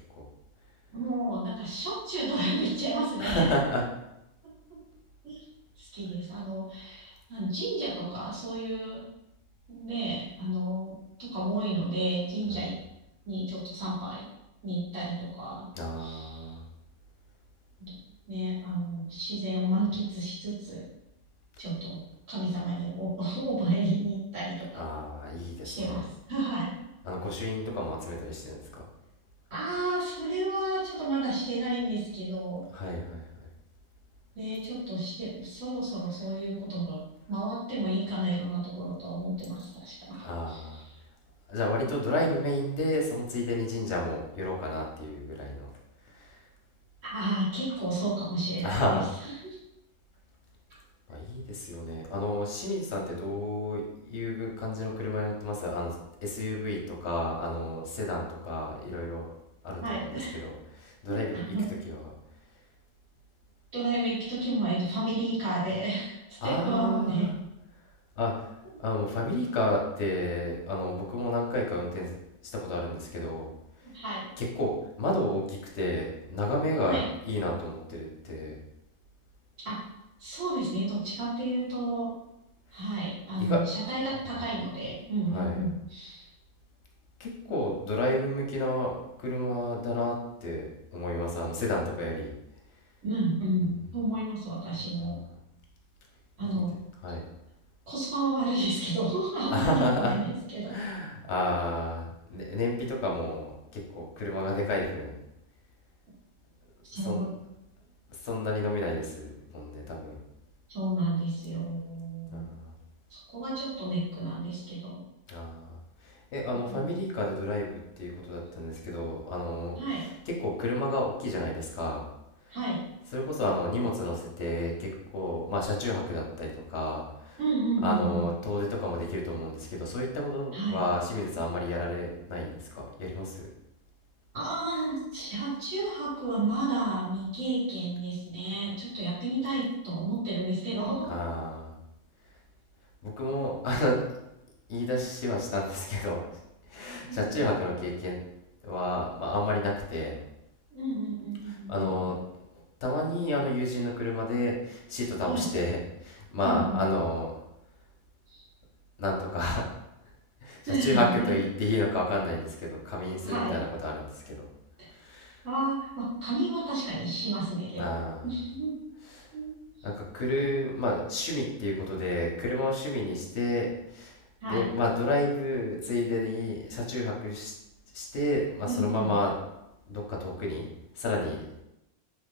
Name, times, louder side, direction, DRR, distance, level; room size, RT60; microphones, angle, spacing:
voice 1, 0.9-3.6 4.7-4.8 5.2-5.4 5.8-9.0 9.7-12.7 13.2-14.2 14.6-15.7 16.0-16.5 17.8-17.9 18.3-20.8 21.6-22.0 22.3-24.8 25.6-26.7 29.5-32.7 34.4-37.0 37.3-40.6 47.1-49.0 49.4-49.6 59.8-60.4 61.1-61.7 63.7-67.3 73.9-74.3 76.8-77.0 79.6-79.8 80.2-82.1 82.7-86.3 93.0-95.2 96.4-96.7 97.9-100.8 101.3-101.5 106.8-107.3 110.7-112.4 113.1-115.0 116.5-116.9 119.8-120.0 122.5-122.8 127.4-128.3 130.5-130.8 134.3-141.1 147.1-147.4 150.7-152.1 155.2-155.4 156.4-156.8 158.3-158.4 160.7-161.3 163.2-163.6 165.4-167.9 168.2-168.7 169.3-169.5 169.8-169.9 174.4-174.6 178.7-179.1, right 2 dB, 65° right, -10 dB, 1.7 m, -31 dB
voice 2, 3.2-3.9 12.5-12.8 15.7-16.6 24.7-26.0 27.0-28.8 32.7-33.3 40.2-40.8 41.5-45.7 46.1-46.4 48.6-49.1 51.1-56.0 56.2-59.3 59.6-62.1 66.4-67.3 68.2-72.2 72.5-73.5 74.4-78.5 82.8-82.9 83.4-83.6 84.2-84.4 85.3-85.7 87.2-90.6 90.9-92.3 93.9-94.0 96.4-96.6 97.0-97.2 99.5-100.2 100.7-105.1 106.9-107.3 108.1-110.2 112.3-112.7 115.3-115.7 116.0-122.0 122.5-122.6 123.0-127.5 127.8-133.4 141.0-141.7 143.0-144.0 144.7-146.2 146.7-148.2 148.6-150.2 151.4-152.2 152.8-157.3 159.0-159.6 160.4-164.5 165.0-165.4 167.8-168.4 169.0-169.3 169.8-174.2 174.5-177.5 177.9-179.4 179.9-180.7 180.9-181.4, left 1 dB, 60° left, -1 dB, 0.9 m, -31 dB
3.1 x 2.4 x 3.4 m, 0.88 s
omnidirectional pair, 1.4 m